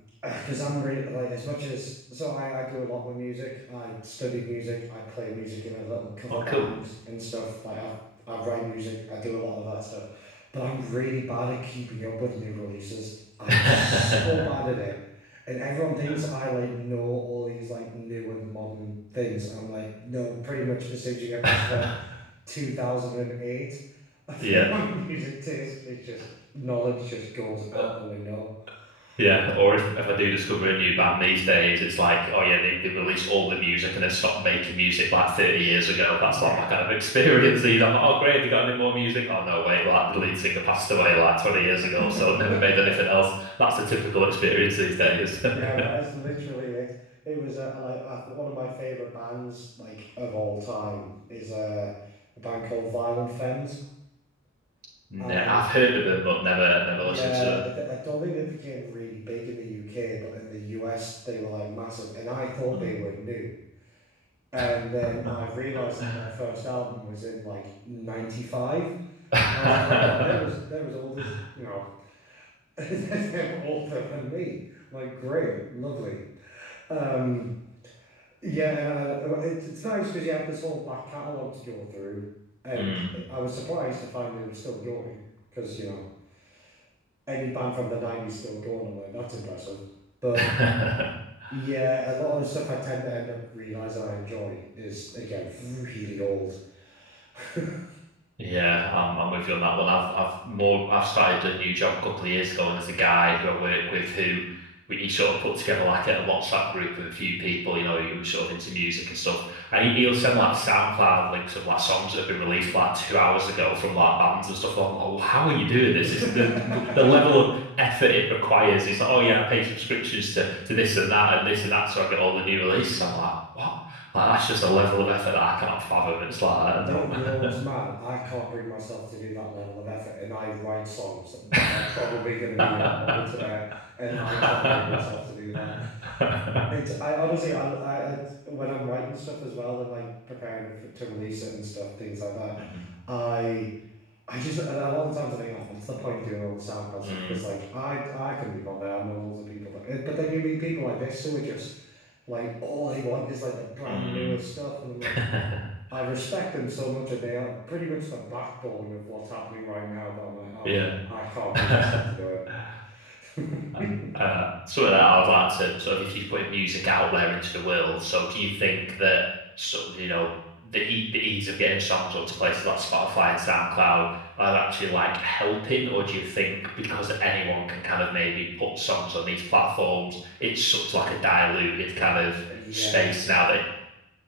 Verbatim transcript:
Because I'm really like as much as so I, I do a lot with music. I study music. I play music in a little cover Oh, cool. band and stuff. Like I, I write music. I do a lot of that stuff. But I'm really bad at keeping up with new releases. I'm so bad at it. And everyone thinks I like know all these like new and modern things. And I'm like, no, pretty much as soon as you get past like two thousand eight, I think Yeah. my music taste is just knowledge just goes out the window. Yeah, or if, if I do discover a new band these days, it's like, oh yeah, they, they released all the music and they stopped making music like thirty years ago. That's like my kind of experience. You know, I'm like, oh great, they got any more music? Oh no, wait, well, the lead singer passed away like twenty years ago, so never made anything else. That's the typical experience these days. Yeah, that's literally it. It was uh, like uh, one of my favorite bands like of all time is uh, a band called Violent Femmes. No, I've And heard of them, but never, never listened to yeah, them. I I don't think they became really big in the U K, but in the U S they were like massive, and I thought they were new. And then I realized that their first album was in like ninety-five, and I was like, oh, that was that was old as you know, they're older than me. Like great, lovely. Um, yeah, uh, it's, it's nice because you have this whole back catalogue to go through, and Mm. I was surprised to find they were still going because you know any band from the nineties still going. I'm like that's impressive, but yeah, a lot of the stuff I tend to end up realizing I enjoy is again really old. Yeah, I'm, I'm with you on that one. I've, I've more, I've started a new job a couple of years ago, and there's a guy who I work with who we he sort of put together like a WhatsApp group of a few people, you know, who were sort of into music and stuff. And he, he'll send like SoundCloud links of like songs that have been released like two hours ago from like bands and stuff. I'm like, oh, how are you doing this? It's the, the level of effort it requires. It's like, oh yeah, I pay subscriptions to, to this and that and this and that, so I get all the new releases. I'm like, what? Like that's just a level of effort that I cannot fathom. It's like, I No, you know don't. what's mad? I can't bring myself to do that level of effort, and I write songs that are probably going to be uploaded today, and I can't bring myself to do that. It's I honestly I, I, I when I'm writing stuff as well and like preparing for, to release it and stuff, things like that. I I just and a lot of times I think, oh, what's the point of doing all the SoundCloud stuff? Because Mm. like I I can be on there. I know loads of people, that, but then you meet people like this who are just like all they want is like the brand Mm. newest stuff, and I'm like, I respect them so much, and they are pretty much the backbone of what's happening right now. But I'm like, oh, Yeah. I can't bring myself to do it. Uh, so that I'd like to sort of if you put music out there into the world. So do you think that sort of you know the, e- the ease of getting songs up to places like Spotify and SoundCloud are actually like helping, or do you think because anyone can kind of maybe put songs on these platforms, it's such like a diluted kind of Yeah, space now that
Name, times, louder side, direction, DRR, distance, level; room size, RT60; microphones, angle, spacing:
voice 1, 0.2-8.0 8.3-21.9 22.5-23.8 24.3-26.3 26.5-29.2 36.2-36.7 42.0-43.0 45.5-46.9 47.2-53.8 55.2-55.7 57.0-63.5 64.5-68.9 69.5-72.5 72.8-77.5 77.8-82.2 82.6-85.2 85.5-86.1 86.5-86.8 87.3-89.8 90.2-90.4 91.5-98.0 109.8-109.9 116.0-117.1 126.8-136.2 136.7-143.7 144.3-155.2 155.9-160.8 161.1-162.4 162.8-164.1 182.5-183.1, right 1 dB, 15° right, -7 dB, 3.2 m, -32 dB
voice 2, 13.5-14.4 21.4-21.9 24.4-24.7 27.7-27.9 29.2-45.5 55.1-57.6 62.7-62.9 66.0-66.2 69.3-70.1 71.2-71.3 82.7-83.1 90.3-91.1 91.4-91.6 98.4-104.4 104.9-116.5 117.0-117.4 117.8-127.0 131.5-132.1 132.6-132.9 134.1-135.0 135.5-136.7 142.7-142.8 147.0-147.4 153.8-154.4 155.0-155.7 160.6-160.9 161.5-162.0 162.5-162.7 163.7-163.8 164.2-169.2 169.6-170.3 170.7-174.0 174.4-182.4 182.7-183.6, right 1 dB, 45° right, -2 dB, 4.7 m, -23 dB
19.0 x 7.7 x 2.5 m, 0.78 s
head